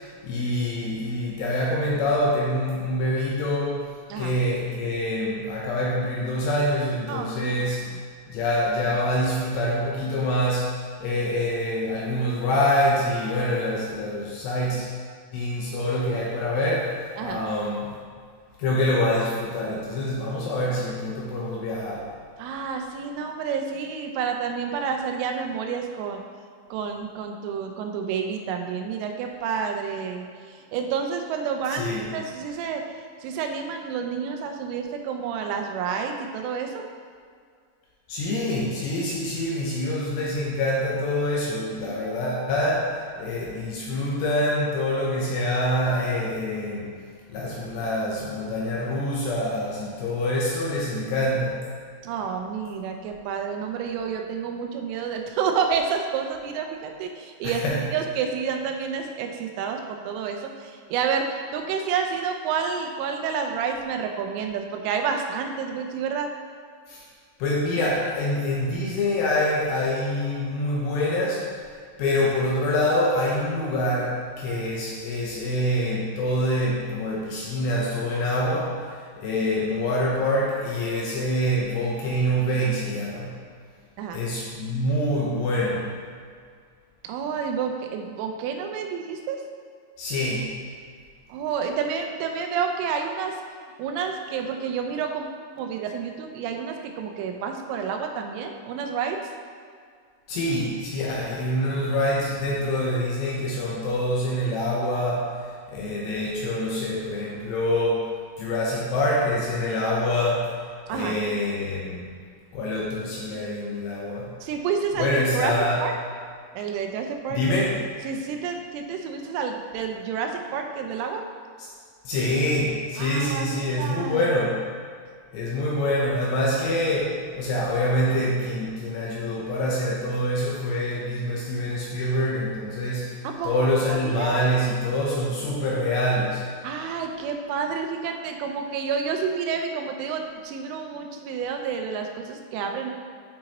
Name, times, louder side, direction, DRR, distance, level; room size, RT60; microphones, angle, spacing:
voice 1, 0.2-3.8 4.2-7.8 8.3-10.7 11.0-14.8 15.3-18.0 18.6-22.1 31.7-32.1 38.1-46.9 47.3-51.6 57.4-57.8 66.9-67.0 67.4-71.4 72.0-78.8 79.2-83.3 84.1-85.9 90.0-90.5 100.3-108.1 108.4-110.5 110.9-112.1 112.5-114.3 115.0-115.8 117.3-117.7 121.6-121.7 122.1-124.6 125.3-136.4, left 1 dB, 80° left, -4 dB, 2.6 m, -25 dB
voice 2, 7.1-7.7 17.2-17.4 22.4-26.2 26.7-32.8 33.2-36.8 52.0-61.2 61.5-66.3 84.0-84.2 87.0-89.4 91.3-93.4 93.8-95.3 95.6-99.2 110.9-111.2 114.4-115.5 115.8-115.9 116.6-121.2 123.0-124.3 133.2-134.8 136.6-142.9, right 6 dB, 90° right, 4 dB, 3.1 m, -29 dB
8.7 x 3.8 x 2.9 m, 2.1 s
omnidirectional pair, 5.5 m